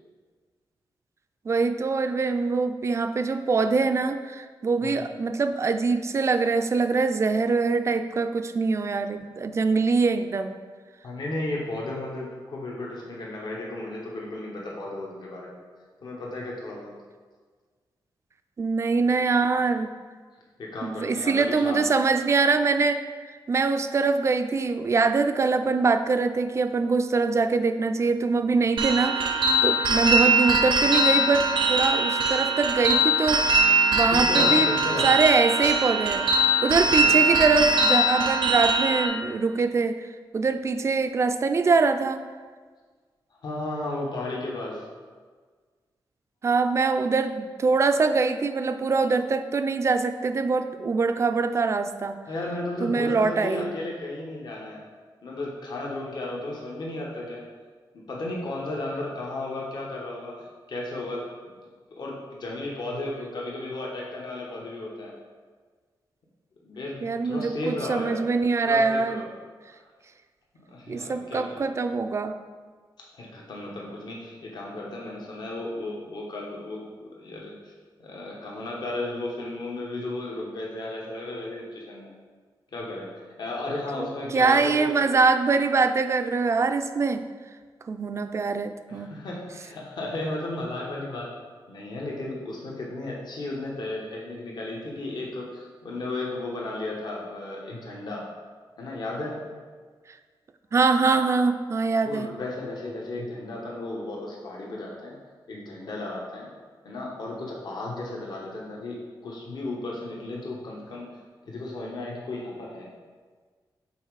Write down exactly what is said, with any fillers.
वही तो। और वे वो यहाँ पे जो पौधे हैं ना, वो भी हम्म। मतलब अजीब से लग रहे हैं, ऐसा लग रहा है जहर वहर टाइप का कुछ नहीं हो यार, एक- जंगली है एकदम। हाँ नहीं नहीं, ये पौधे वौधे को बिल्कुल टच नहीं करना भाई। देखो मुझे तो बिल्कुल नहीं पता पौधे वौधों के बारे में। तुम्हें पता है क्या थोड़ा बहुत? नहीं ना यार। एक काम करते हैं इसीलिए अगर तो मुझे हाँ। समझ नहीं आ रहा। मैंने मैं उस तरफ गई थी, याद है कल अपन बात कर रहे थे कि अपन को उस तरफ जाके देखना चाहिए, तुम अभी नहीं थे ना। तो मैं बहुत दूर तक तो नहीं गई, बट थोड़ा उस तरफ तक गई थी, तो वहां किस पे तरफ भी किस सारे तरफ? ऐसे ही पौधे हैं। उधर पीछे की तरफ जहां अपन रात में रुके थे, उधर पीछे एक रास्ता नहीं जा रहा था। हाँ हाँ हाँ, वो पहाड़ी के पास। हाँ, मैं उधर थोड़ा सा गई थी, मतलब पूरा उधर तक तो नहीं जा सकते थे, बहुत उबड़ खाबड़ था रास्ता। यार मैं तुमसे तो मैं बोल तो रहा लौट हूँ कि आई। अकेले कहीं नहीं जाना है। मैं बस खाना ढूंढ के आ रहा हूँ, तुम्हें समझ में नहीं आता क्या? पता नहीं कौन सा जानवर कहाँ होगा, क्या कर रहा होगा, कैसे होगा। और जंगली पौधे, कभी कभी वो अटैक करने वाले पौधे भी होते हैं। बेर यार थोड़ा मुझे सेफ कुछ रहो समझ यार। में नहीं आ रहा थोड़ा सेफ यार, रहो। ये यार सब क्या कब कर खत्म होगा। यार खत्म मतलब कुछ नहीं। ये काम करते हैं, मैंने सुना है वो वो वो कल वो यार अ, कहो ना प्यारा जी, वो फिल्मों में भी तो वो रुक गए थे यार, ऐसा लग रहा है वैसी सिचुएशन में है। क्या करें? अ, अरे हाँ, तो उसमें क्या क्या बोलते ये थे? मजाक भरी बातें कर रहे हो यार इसमें। कब होना प्यार है तुम्हारा। अरे मतलब मजाक वाली बात नहीं है, लेकिन उसमें कितनी अच्छी उसने टेक्निक निकाली थी कि एक उनने वो एक वो बना लिया था, अ, एक झंडा, है ना, याद है? हाँ हाँ हाँ हाँ, याद वो है। वैसे वैसे वैसे एक झंडा अपन वो, वो उस पहाड़ी पे जाते हैं, एक झंडा लगाते हैं, है ना, और कुछ आग जैसा जला देते हैं ताकि कुछ भी ऊपर से निकले तो कम से कम किसी को समझ में आए कि कोई यहाँ पर है।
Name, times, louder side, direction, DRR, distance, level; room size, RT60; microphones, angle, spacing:
voice 1, 1.5-10.5 18.6-19.9 20.8-23.0 23.5-29.4 29.6-33.6 33.9-34.7 35.0-40.0 40.3-42.2 46.4-52.2 52.8-53.7 67.0-69.2 70.9-72.4 84.0-84.1 84.3-87.2 87.9-89.1 100.7-102.3, right 4 dB, 35° right, 8 dB, 0.3 m, -23 dB
voice 2, 11.0-15.6 16.0-16.9 20.6-21.9 34.1-35.1 36.8-37.2 43.4-44.9 52.3-54.8 55.2-57.4 57.9-61.5 61.9-65.1 66.6-68.2 68.6-69.3 69.7-69.9 70.5-71.6 73.1-77.7 78.0-82.1 82.7-83.1 83.4-85.0 88.9-91.3 91.7-98.3 98.8-99.4 102.0-105.1 105.5-106.5 106.8-111.1 111.5-112.9, left 2 dB, 60° left, -3 dB, 1.0 m, -34 dB
sound 1, 28.8-39.1, right 1 dB, 80° right, 0.6 m, -22 dB
5.6 x 4.1 x 4.6 m, 1.5 s
wide cardioid pair, 145°, 8 cm